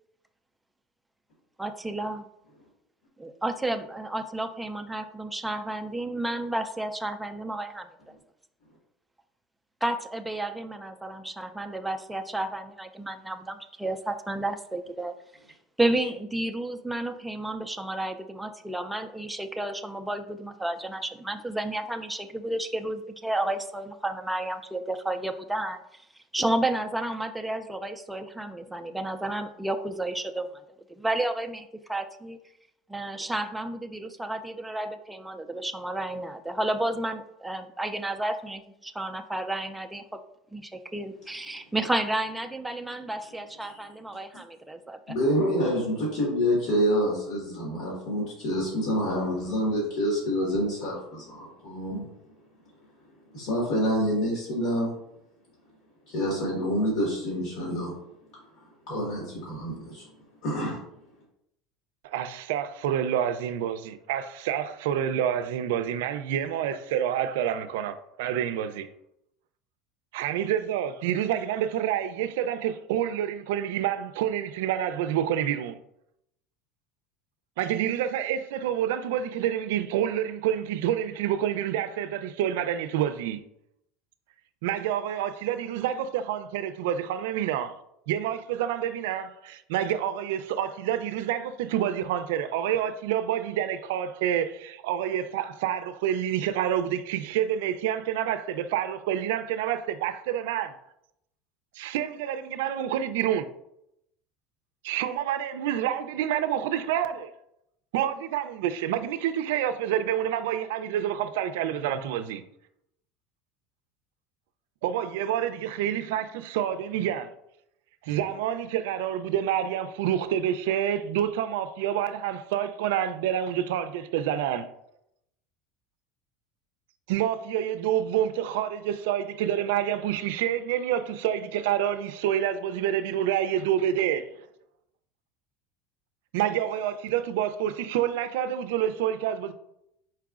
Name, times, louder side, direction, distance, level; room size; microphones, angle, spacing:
voice 1, 1.6-2.3 3.2-7.9 9.8-15.1 15.8-26.0 26.3-30.6 30.9-32.4 32.9-40.2 40.5-45.0, right 1 dB, 5° right, 0.3 m, -31 dB
voice 2, 45.1-52.1 53.3-54.9 56.1-57.9 58.5-60.1 60.4-60.8, equal, 65° left, 1.6 m, -27 dB
voice 3, 62.0-68.9 70.1-75.8 77.6-83.4 84.6-87.8 88.1-100.7 101.8-103.5 104.8-107.3 107.9-112.4 114.8-117.3 118.0-124.7 127.1-134.3 136.3-139.5, right 10 dB, 90° right, 0.4 m, -28 dB
4.8 x 4.5 x 2.4 m
cardioid pair, 160°, 0 cm